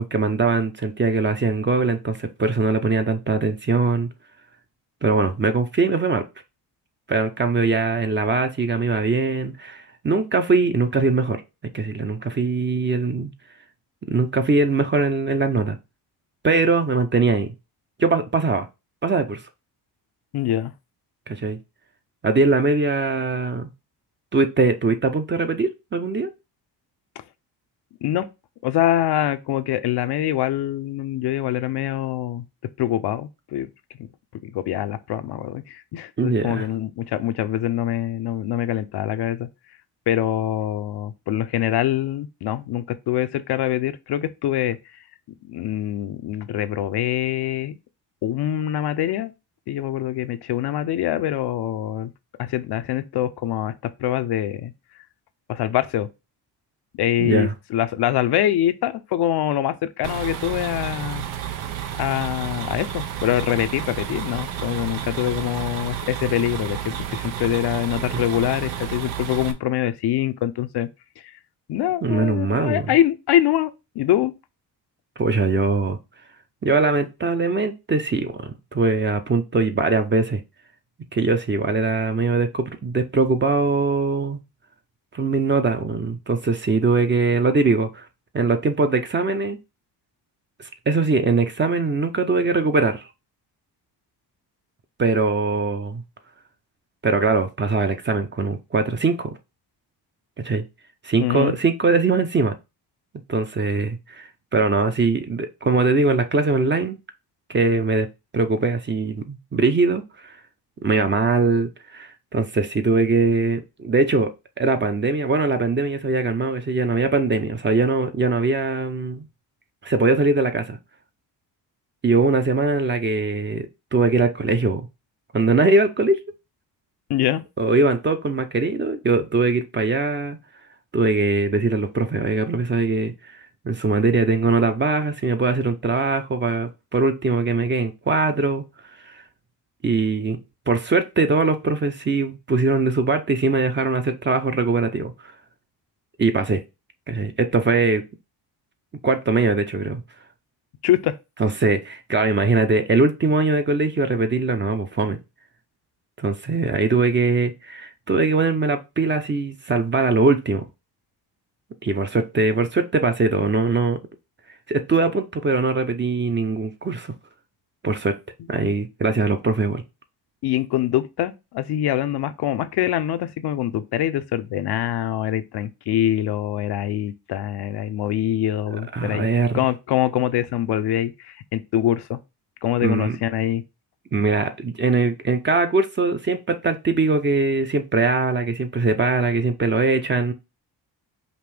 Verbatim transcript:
que mandaban sentía que lo hacía en Google, entonces por eso no le ponía tanta atención. Pero bueno, me confié y me fue mal. Pero en cambio ya en la básica me iba bien. Nunca fui, nunca fui el mejor, hay que decirlo, nunca fui el, nunca fui el mejor en, en las notas. Pero me mantenía ahí. Yo pa- pasaba, pasaba de curso, Ya. ¿cachai? ¿A ti en la media tuviste, tuviste a punto de repetir algún día? No, o sea, como que en la media igual, yo igual era medio despreocupado, porque, porque copiaba las pruebas, me acuerdo. Entonces como que Ya. muchas, muchas veces no me, no, no me calentaba la cabeza. Pero por lo general, no, nunca estuve cerca de repetir. Creo que estuve, mm, reprobé una materia, y yo me acuerdo que me eché una materia, pero hacían, hacían estos como estas pruebas de para salvarse. ¿O? Y Ya. la, la salvé y esta fue como lo más cercano que tuve a, a, a eso. Pero repetir, repetir, ¿no? Como nunca tuve como ese peligro, que siempre, que siempre era de notas regulares, que siempre fue como un promedio de cinco entonces, no, Menos mal, ahí, weón. ahí ahí nomás. ¿Y tú? Pucha, yo, yo lamentablemente sí, weón. Estuve a punto y varias veces. Es que yo sí, igual era medio desco- despreocupado por mis notas, weón. Entonces sí, tuve que, lo típico, en los tiempos de exámenes, s- eso sí, en examen nunca tuve que recuperar, pero, pero claro, pasaba el examen con un cuatro cinco, ¿cachai? Cinco, Mm, cinco décimas encima. Entonces, pero no, así, de- como te digo, en las clases online, que me preocupé así brígido, me iba mal. Entonces sí tuve que, de hecho, era pandemia. Bueno, la pandemia ya se había calmado, que ya no había pandemia, o sea, ya no, ya no había, mm, se podía salir de la casa. Y hubo una semana en la que tuve que ir al colegio. Cuando nadie iba al colegio, ya. o iban todos con mascarito, yo tuve que ir para allá, tuve que decirle a los profes, oiga, profe, sabe que en su materia tengo notas bajas, si me puede hacer un trabajo, para, por último que me queden cuatro. Y por suerte todos los profes sí pusieron de su parte y sí me dejaron hacer trabajos recuperativos. Y pasé. ¿Cachai? Esto fue cuarto medio, de hecho, creo. Chuta. Entonces, claro, imagínate, el último año de colegio repetirlo, no, pues fome. Entonces ahí tuve que, tuve que ponerme las pilas y salvar a lo último. Y por suerte, por suerte pasé todo. No, no, estuve a punto, pero no repetí ningún curso. Por suerte. Ahí, gracias a los profes igual. Y en conducta, así hablando más como más que de las notas, así como conducta, erais desordenado, erais tranquilo, erais, tra- erais movido, A erais, ver. ¿cómo, cómo, cómo te desenvolvíais en tu curso? ¿Cómo te mm, conocían ahí? Mira, en el- en cada curso siempre está el típico que siempre habla, que siempre se para, que siempre lo echan.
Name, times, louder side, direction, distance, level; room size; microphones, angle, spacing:
voice 1, 0.0-4.1 5.0-6.2 7.1-11.4 11.7-13.3 14.1-15.8 16.4-17.5 18.0-18.7 19.0-19.4 21.3-21.6 22.2-23.7 24.3-26.3 36.2-36.6 57.2-57.5 68.1-68.2 72.0-72.9 75.2-76.0 76.6-80.4 81.1-84.4 85.1-88.1 88.3-89.6 90.9-93.0 95.0-96.0 97.0-99.3 100.4-100.6 101.0-102.5 103.3-107.0 107.5-108.1 108.3-110.3 110.8-119.3 119.8-120.8 122.0-123.7 123.9-124.9 125.3-126.2 127.6-130.4 130.9-133.1 133.6-138.6 139.0-139.1 139.8-140.4 140.7-145.3 146.2-146.6 147.1-148.0 149.0-150.0 151.4-155.2 156.2-160.7 161.8-164.0 164.7-167.1 167.8-168.2 168.5-169.8 178.9-179.6 182.8-183.2 184.1-190.3, right 3 dB, 25° right, 0.5 m, -21 dB
voice 2, 20.3-20.7 28.0-28.3 28.6-32.4 32.8-33.7 34.5-39.5 40.1-44.8 45.5-47.8 48.2-49.3 49.7-52.1 52.4-54.7 55.5-56.1 57.0-61.2 61.9-70.9 71.2-71.3 71.7-74.3 101.2-101.5 127.1-127.4 150.8-151.1 170.4-179.3 179.5-182.2 182.6-183.6, left 12 dB, 60° left, 0.5 m, -24 dB
bus engine, 60.0-69.5, right 10 dB, 85° right, 0.7 m, -31 dB
5.2 x 2.6 x 3.3 m
cardioid pair, 90°, 44 cm